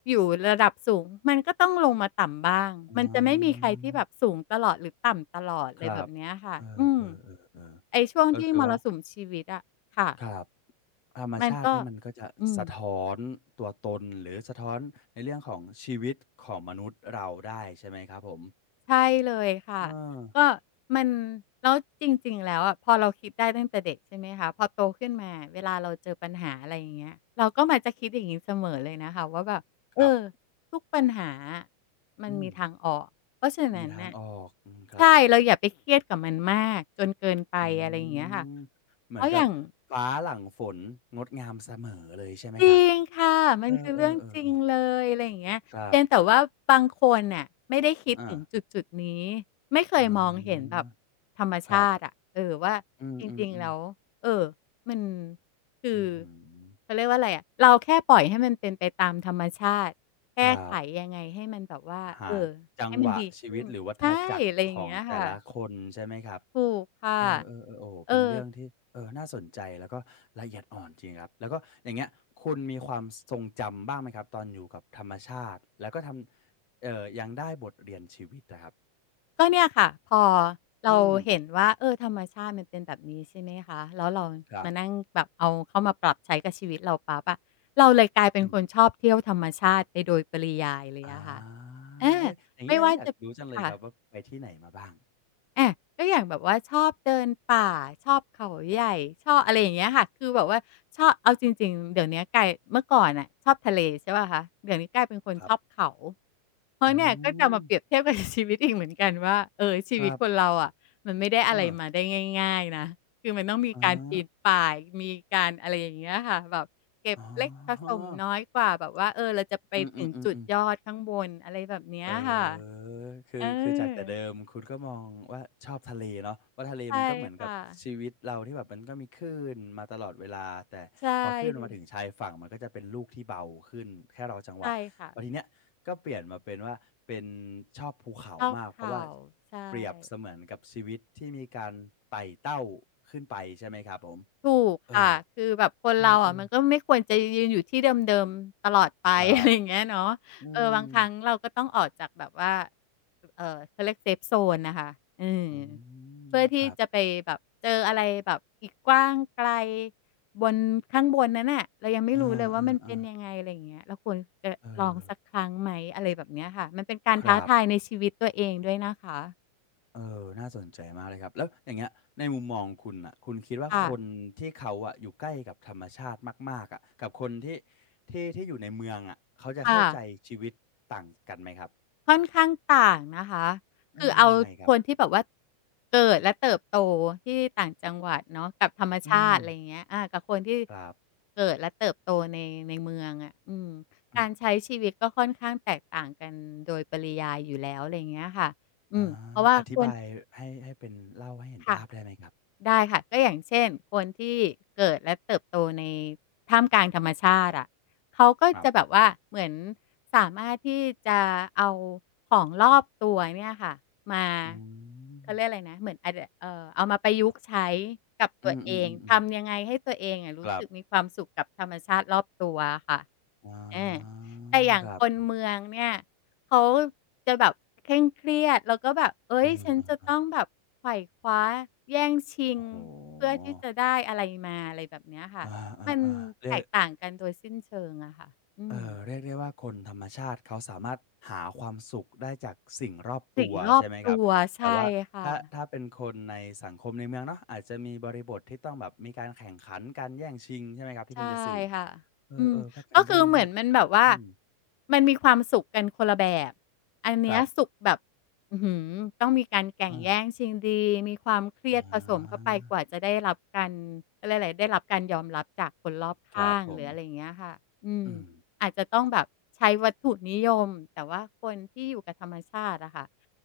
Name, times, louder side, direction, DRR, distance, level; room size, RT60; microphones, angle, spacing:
voice 1, 0.1-7.2 7.9-9.6 10.0-10.1 11.4-11.8 12.4-12.7 18.9-19.9 20.4-20.6 20.9-29.6 30.0-30.3 30.9-31.6 32.2-33.1 33.4-34.1 35.0-38.5 39.2-39.6 42.6-45.6 45.9-48.4 48.7-49.4 49.7-50.8 51.4-52.0 52.4-52.8 53.2-53.9 54.2-54.5 54.9-55.4 55.8-56.3 56.9-59.9 60.4-62.5 63.0-63.3 64.0-65.3 66.6-67.4 68.1-68.4 79.4-80.6 80.8-87.4 87.8-91.4 92.0-92.3 92.7-93.0 93.6-93.7 95.6-100.6 101.0-105.4 105.8-106.1 106.8-110.7 111.1-113.0 113.2-116.7 117.1-119.5 119.7-122.6 123.4-124.1 126.9-127.7 131.0-131.5 134.6-134.9 138.4-138.6 138.8-139.1 139.5-139.8 144.4-152.7 153.4-154.9 155.2-155.8 156.3-157.4 157.6-158.4 158.9-159.9 160.4-165.0 165.3-169.3 173.7-173.9 179.6-179.9 182.1-183.6 184.0-185.2 185.9-190.7 191.4-193.8 194.2-198.5 198.9-199.9 201.7-201.8 202.6-206.2 206.5-207.7 208.2-209.7 210.1-212.0 212.3-213.8 214.1-214.6 215.3-220.5 220.9-221.1 221.6-223.0 223.7-224.1 224.5-226.0 226.5-226.9 227.3-227.5 227.9-230.5 230.8-232.9 233.2-235.5 235.9-238.1 238.6-238.9 243.4-245.3 251.2-251.9 252.4-252.6 252.9-254.2 254.9-256.5 257.0-257.5 257.9-258.0 258.5-267.6 267.8-268.2 268.6-269.3 269.6-273.1, left 16 dB, 85° left, 2.3 m, -25 dB
voice 2, 2.9-4.0 5.8-6.1 6.6-7.8 8.3-8.8 10.2-10.4 11.2-18.5 19.8-20.3 30.0-30.1 32.3-32.6 33.7-35.0 37.6-38.7 39.1-39.5 39.9-42.8 43.7-44.6 45.7-46.0 48.2-48.4 50.0-50.9 51.7-51.9 53.0-53.7 55.9-56.8 60.4-60.8 62.1-62.5 62.8-64.4 64.7-66.4 67.2-68.7 68.9-76.3 76.8-78.7 80.9-81.3 84.5-84.7 88.4-88.5 91.0-95.0 105.4-105.5 106.9-107.7 110.0-110.2 111.5-111.8 113.7-114.2 117.2-118.2 119.8-120.5 122.1-135.5 135.9-136.8 137.1-139.1 139.7-142.8 143.1-144.3 144.9-145.2 146.0-146.5 149.2-149.5 150.4-151.0 155.5-156.8 162.1-163.1 164.6-165.1 167.2-167.5 169.9-180.5 180.9-181.7 183.9-184.7 189.1-189.5 190.7-190.9 194.1-194.3 199.0-202.3 208.5-208.7 214.4-215.4 218.4-219.2 220.4-220.7 223.4-225.0 229.4-230.1 232.6-233.6 235.4-236.7 238.7-244.2 244.6-244.9 245.2-251.7 252.3-253.5 254.1-254.3 257.2-257.5 259.9-260.1 261.7-262.7 266.3-266.9 268.0-268.4, left 5 dB, 50° left, 5.1 m, -38 dB
open air
omnidirectional pair, 3.6 m